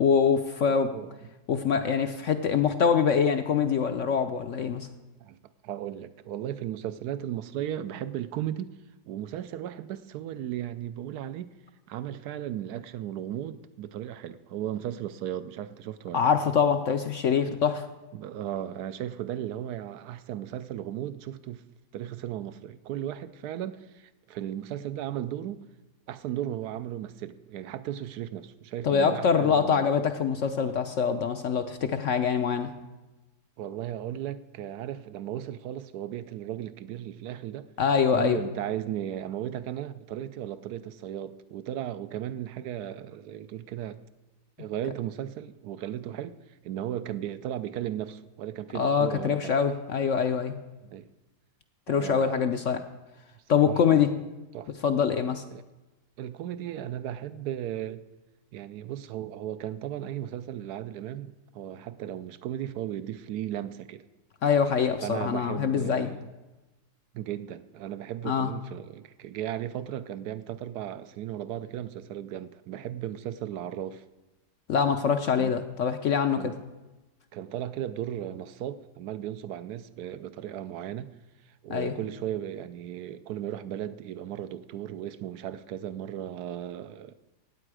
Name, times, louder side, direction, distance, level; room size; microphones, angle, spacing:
voice 1, 0.0-0.9 1.5-4.9 16.1-17.9 28.8-32.7 37.8-38.4 48.7-50.5 51.9-52.8 53.5-54.1 54.8-55.4 64.4-66.1 68.2-68.5 74.7-76.5 81.7-81.9, left 6 dB, 60° left, 0.8 m, -24 dB
voice 2, 0.7-1.3 5.2-5.4 5.6-8.7 9.1-11.5 11.9-16.3 18.1-21.6 21.9-25.6 26.1-29.9 33.6-37.7 38.1-44.0 44.6-49.6 50.8-51.1 51.9-52.5 53.4-54.0 54.5-54.7 55.5-55.6 56.2-58.0 58.5-64.1 65.0-66.3 67.1-74.0 75.4-75.6 76.3-76.6 77.3-81.1 81.5-87.1, right 11 dB, 75° right, 1.1 m, -36 dB
16.5 x 8.9 x 4.8 m
omnidirectional pair, 1.8 m